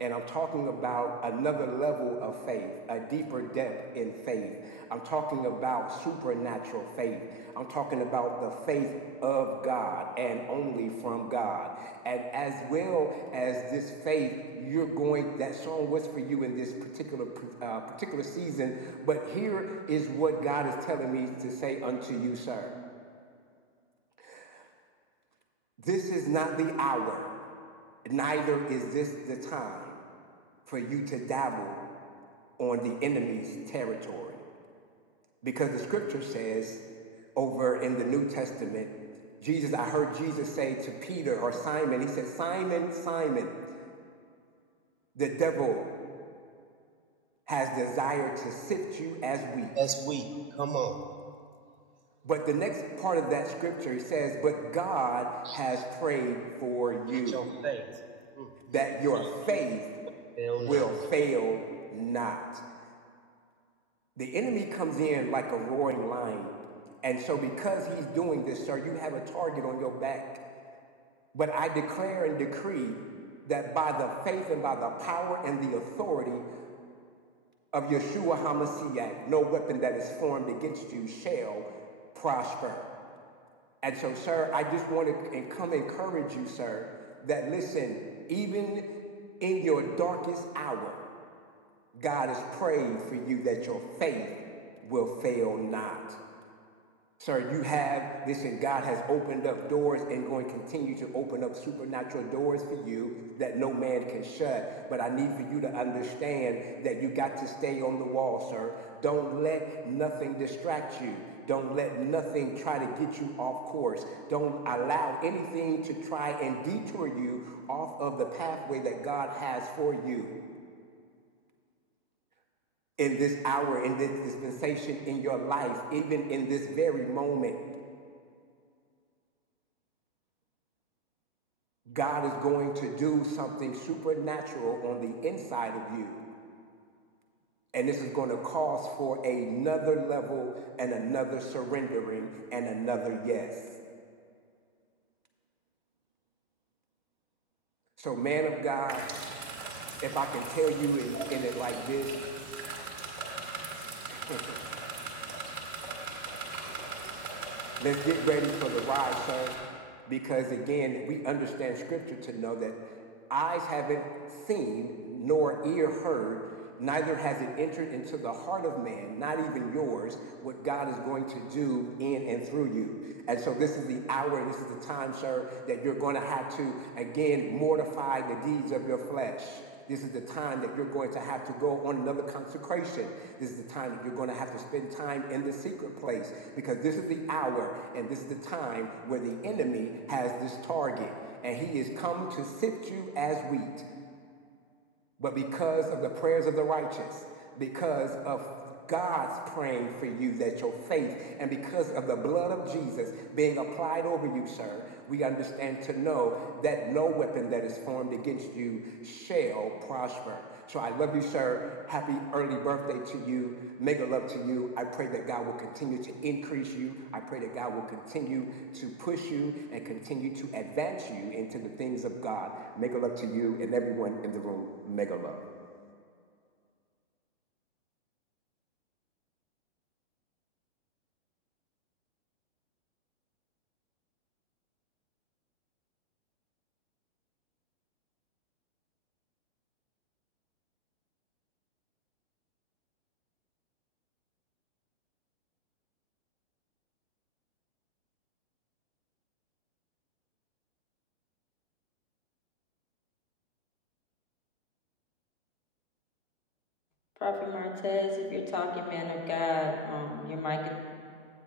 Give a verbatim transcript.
And I'm talking about another level of faith, a deeper depth in faith. I'm talking about supernatural faith. I'm talking about the faith of God and only from God. And as well as this faith, you're going, that song was for you in this particular uh, particular season. But here is what God is telling me to say unto you, sir. This is not the hour, neither is this the time for you to dabble on the enemy's territory. Because the scripture says over in the New Testament, Jesus, I heard Jesus say to Peter or Simon, he said, Simon, Simon, the devil has desired to sift you as wheat. As wheat, come on. But the next part of that scripture says, but God has prayed for you. Your faith. That your faith Fail will not. fail not. The enemy comes in like a roaring lion. And so because he's doing this, sir, you have a target on your back. But I declare and decree that by the faith and by the power and the authority of Yeshua HaMashiach, no weapon that is formed against you shall prosper. And so, sir, I just want to come encourage you, sir, that listen, even in your darkest hour, God has prayed for you that your faith will fail not. Sir, you have, listen, God has opened up doors and going to continue to open up supernatural doors for you that no man can shut. But I need for you to understand that you got to stay on the wall, sir. Don't let nothing distract you. Don't let nothing try to get you off course. Don't allow anything to try and detour you off of the pathway that God has for you. In this hour, in this dispensation in your life, even in this very moment, God is going to do something supernatural on the inside of you. And this is going to cause for another level and another surrendering and another yes. So, man of God, if I can tell you in, in it like this, let's get ready for the ride, sir. Because again, we understand scripture to know that eyes haven't seen nor ear heard, neither has it entered into the heart of man, not even yours, what God is going to do in and through you. And so this is the hour, this is the time, sir, that you're going to have to, again, mortify the deeds of your flesh. This is the time that you're going to have to go on another consecration. This is the time that you're going to have to spend time in the secret place, because this is the hour and this is the time where the enemy has this target, and he is come to sift you as wheat. But because of the prayers of the righteous, because of God's praying for you that your faith, and because of the blood of Jesus being applied over you, sir, we understand to know that no weapon that is formed against you shall prosper. So I love you, sir. Happy early birthday to you. Mega love to you. I pray that God will continue to increase you. I pray that God will continue to push you and continue to advance you into the things of God. Mega love to you and everyone in the room. Mega love. Prophet Martez, if you're talking, man of God, um, your mic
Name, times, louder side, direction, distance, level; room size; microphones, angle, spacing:
voice 1, 0.0-8.9 9.2-22.7 24.2-24.7 25.8-27.3 28.0-30.0 30.7-31.8 32.6-34.4 35.4-36.8 37.4-38.9 39.4-43.5 45.2-45.8 47.5-49.7 52.2-57.5 58.7-59.8 60.6-61.6 61.9-62.6 64.2-66.5 67.0-70.2 71.3-73.0 73.5-76.6 77.7-81.6 82.2-82.8 83.8-86.8 87.2-88.0 88.3-89.0 89.4-91.0 91.9-94.3 94.8-96.2 97.2-103.1 103.4-120.3 123.0-127.5 131.9-136.2 137.7-143.6 148.0-149.0 150.0-152.2 154.1-154.6 157.8-159.5 160.1-163.0 163.3-164.1 164.3-166.4 166.8-179.6 179.9-191.1 191.4-193.7 195.2-213.5 213.8-225.4, right 5 dB, 45° right, 0.4 m, -31 dB
voice 2, 49.8-50.3 50.6-50.9 55.5-55.6 57.3-57.8 58.4-58.5 60.4-60.8, right 8 dB, 80° right, 0.8 m, -32 dB
sound 1, 148.9-159.6, right 3 dB, 20° right, 0.9 m, -39 dB
voice 3, 257.2-260.7, left 3 dB, 40° left, 0.9 m, -32 dB
13.0 x 8.5 x 2.3 m
hypercardioid pair, 175°, 34 cm